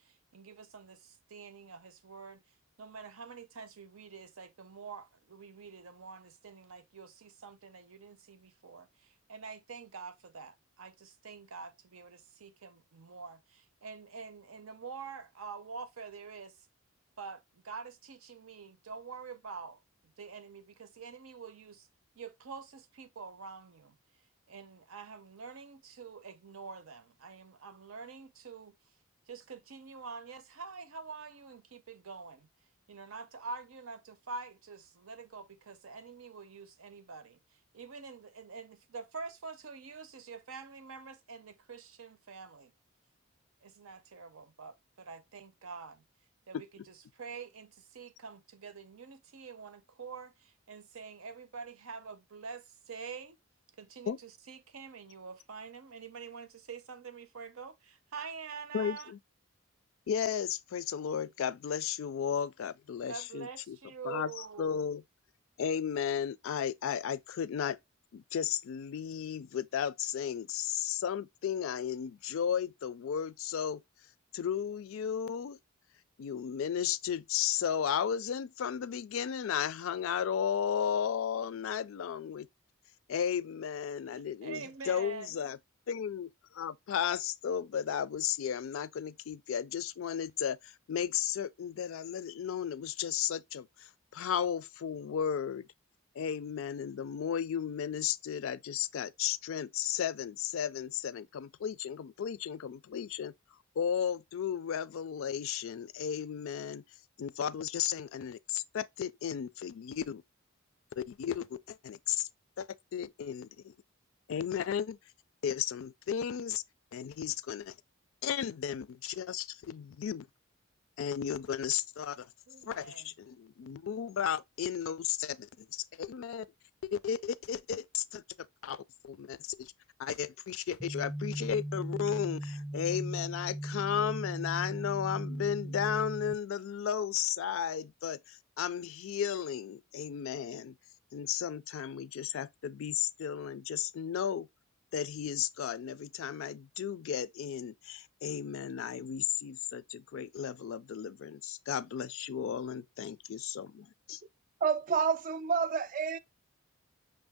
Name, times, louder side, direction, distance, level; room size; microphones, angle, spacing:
voice 1, 0.0-2.4 2.8-16.6 17.2-19.8 20.2-21.9 22.2-24.0 24.5-28.8 29.3-32.5 32.9-37.4 37.7-42.7 43.6-46.0 46.5-53.4 53.8-59.1 63.1-64.9 84.1-85.5 122.5-123.1, right 5 dB, 85° right, 0.7 m, -46 dB
voice 2, 58.7-59.2 60.1-63.8 64.0-64.3 64.6-65.0 65.6-67.8 68.1-73.8 74.3-75.6 76.2-82.5 83.1-85.6 85.9-86.3 86.5-90.6 90.9-95.7 96.2-103.3 103.8-106.8 107.2-110.2 111.0-112.3 112.6-113.7 114.3-115.0 115.4-116.6 116.9-117.7 118.2-120.3 121.0-122.3 122.6-126.5 126.8-128.2 128.6-129.7 130.0-140.7 141.1-144.5 144.9-154.2, left 8 dB, 70° left, 0.3 m, -34 dB
sound 1, 130.8-136.3, right 1 dB, 5° right, 0.7 m, -38 dB
voice 3, 154.6-156.2, right 6 dB, 40° right, 0.3 m, -29 dB
5.7 x 2.6 x 3.5 m
head